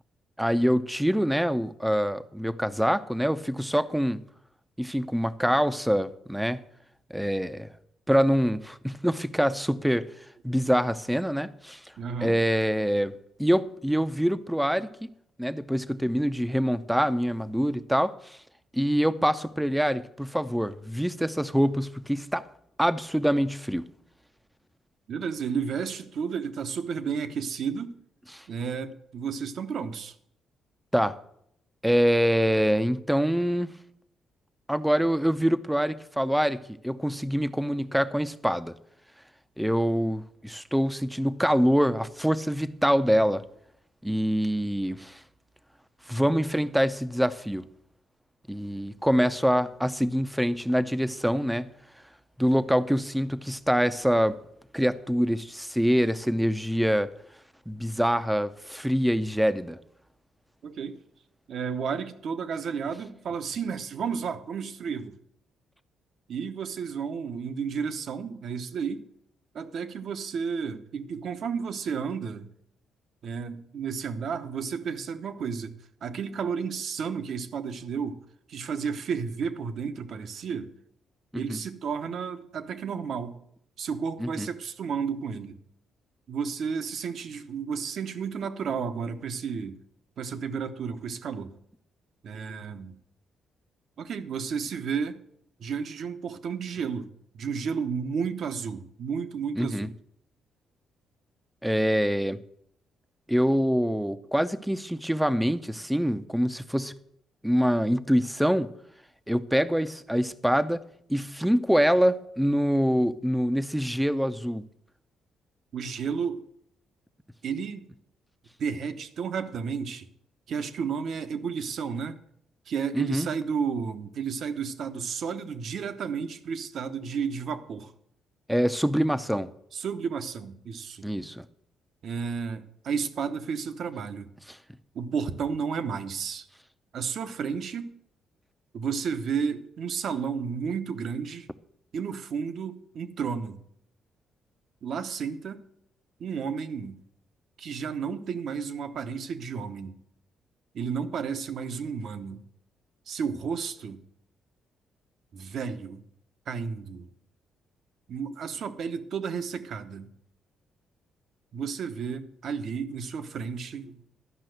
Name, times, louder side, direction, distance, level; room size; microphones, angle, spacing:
voice 1, 0.4-4.2 4.8-6.6 7.1-7.7 8.1-10.1 10.4-11.8 12.2-13.1 13.4-15.1 15.4-18.4 18.7-22.4 22.8-23.9 28.3-28.4 30.9-31.2 31.8-33.7 34.7-38.7 39.6-43.4 44.0-45.2 46.1-47.6 48.5-51.7 52.4-54.4 54.7-57.1 57.7-59.8 81.3-81.6 84.2-84.5 99.5-99.9 101.6-102.4 103.3-106.9 107.4-108.7 109.3-110.8 111.1-114.6 122.9-123.3 128.5-129.5 131.0-131.4, equal, 5° right, 0.6 m, -25 dB
voice 2, 12.0-12.4 25.1-27.9 28.5-30.2 60.6-61.0 61.5-65.2 66.3-69.1 69.5-72.5 73.2-75.8 76.0-78.2 78.5-80.7 81.3-83.4 83.8-85.6 86.3-89.8 90.2-91.5 92.2-93.0 94.0-95.2 95.6-99.9 115.7-116.4 117.4-117.8 118.6-120.1 120.5-122.2 122.7-127.9 129.7-131.1 132.0-134.3 134.9-136.5 136.9-137.9 138.7-141.5 141.9-143.6 144.8-145.6 146.2-147.0 147.6-150.0 150.7-152.4 153.1-154.0 155.3-156.0 156.5-157.1 158.1-160.1 161.5-164.0, right 6 dB, 60° right, 0.9 m, -32 dB
12.5 x 5.5 x 7.8 m
cardioid pair, 90°, 0 cm